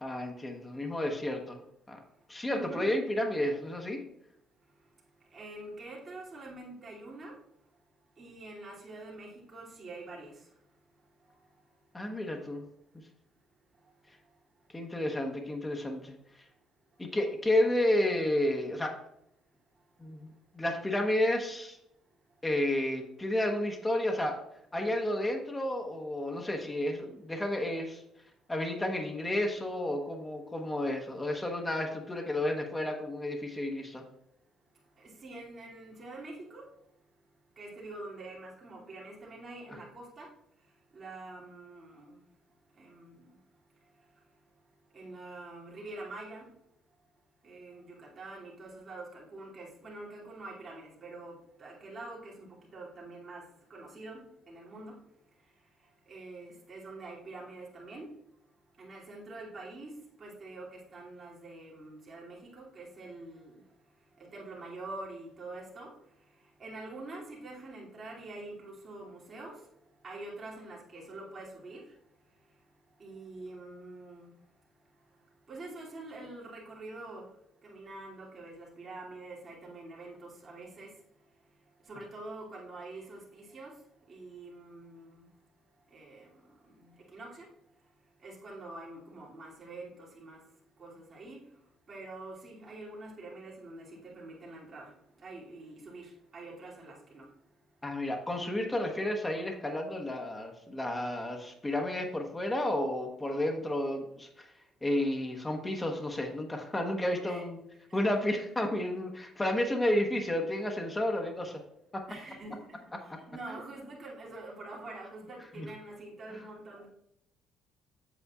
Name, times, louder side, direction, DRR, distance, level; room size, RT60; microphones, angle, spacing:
voice 1, 0.0-1.6 1.9-2.0 2.3-4.0 11.9-12.6 14.7-16.1 17.0-18.9 20.0-21.8 22.4-24.4 24.7-28.0 28.5-34.0 39.7-39.8 97.8-104.5 104.8-107.6 107.9-111.6 111.9-112.0 113.1-113.2 115.6-115.7, left 1 dB, 15° left, 2 dB, 1.1 m, -31 dB
voice 2, 2.5-2.9 5.3-7.3 8.2-10.3 35.0-36.6 37.6-40.3 40.9-42.2 42.8-43.3 44.9-46.5 47.4-53.4 53.7-55.0 56.1-58.1 58.8-59.9 60.2-63.6 64.2-65.9 66.6-69.6 70.0-71.8 73.0-74.3 75.5-77.3 77.6-80.9 81.9-83.7 84.1-85.2 85.9-86.3 86.7-87.5 88.2-90.4 90.8-91.4 91.9-94.9 95.2-97.3 107.2-107.4 107.9-108.2 112.1-112.8 113.3-116.9, right 2 dB, 30° right, -5 dB, 2.6 m, -45 dB
8.2 x 7.6 x 2.4 m, 0.77 s
cardioid pair, 130°, 0 cm